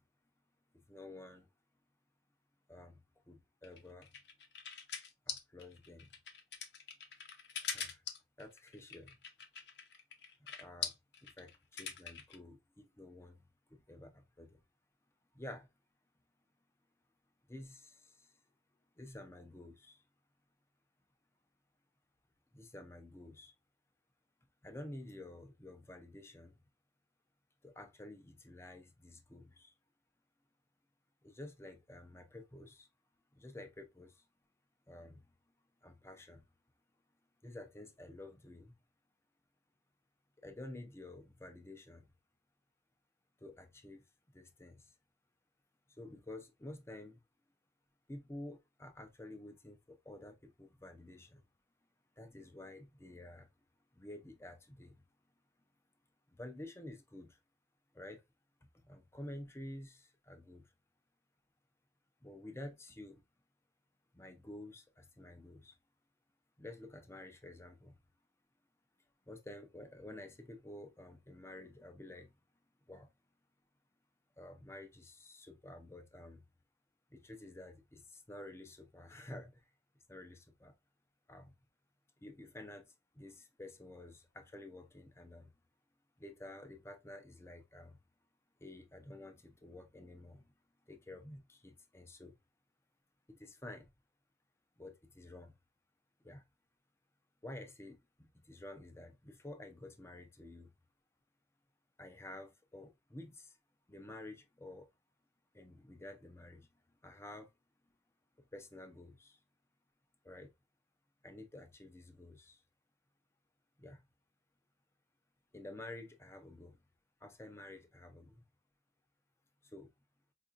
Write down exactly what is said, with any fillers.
if no one um, could ever applaud them. That question, uh, if I could chase my goal, if no one could ever applaud them. Yeah, this these are my goals. These are my goals. I don't need your your validation to actually utilize these goals. It's just like um, my purpose. It's just like purpose um, and passion. These are things I love doing. I don't need your validation to achieve these things. So because most time people are actually waiting for other people validation. That is why they are where they are today. Validation is good, right? And commentaries are good. But without you, my goals are still my goals. Let's look at marriage, for example. Most time when, when I see people um, in marriage, I'll be like, wow, uh, marriage is super. But um, the truth is that it's not really super. It's not really super. Um, you, you find out this person was actually working, and um, later the partner is like, um, hey, I don't want you to work anymore. Take care of my kids, and so it is fine, but it is wrong. Yeah. Why I say it is wrong is that before I got married to you, I have, or with the marriage or and without the marriage, I have personal goals. All right. I need to achieve these goals. Yeah. In the marriage, I have a goal. Outside marriage, I have a goal. So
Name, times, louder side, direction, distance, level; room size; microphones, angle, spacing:
voice 1, 0.7-1.5 2.7-4.1 5.3-6.1 7.6-8.0 8.4-9.1 10.4-14.6 15.3-15.7 17.5-18.4 19.0-20.0 22.5-23.5 24.6-26.6 27.6-29.7 31.2-32.9 33.3-34.2 34.9-35.3 35.8-36.4 37.4-38.8 40.4-42.1 43.4-44.1 44.3-44.9 45.9-47.2 48.1-51.4 52.2-53.5 53.9-55.0 56.3-57.4 57.9-58.2 58.8-60.7 62.2-63.2 64.1-65.8 66.6-68.0 69.3-72.3 72.9-73.1 74.4-76.4 77.1-79.7 80.1-80.7 81.3-81.5 82.2-85.5 86.2-88.0 88.6-90.5 90.9-92.4 93.3-93.9 94.8-95.6 96.2-96.4 97.4-100.7 102.0-103.6 103.9-104.9 105.5-106.7 107.0-107.5 108.5-109.4 110.2-110.5 111.2-112.6 113.8-114.0 115.5-116.8 117.2-118.4 119.6-119.9, left 1 dB, 15° left, 0.5 m, -51 dB
sound 1, 3.6-12.4, left 7 dB, 80° left, 0.7 m, -43 dB
4.7 x 2.5 x 2.3 m
head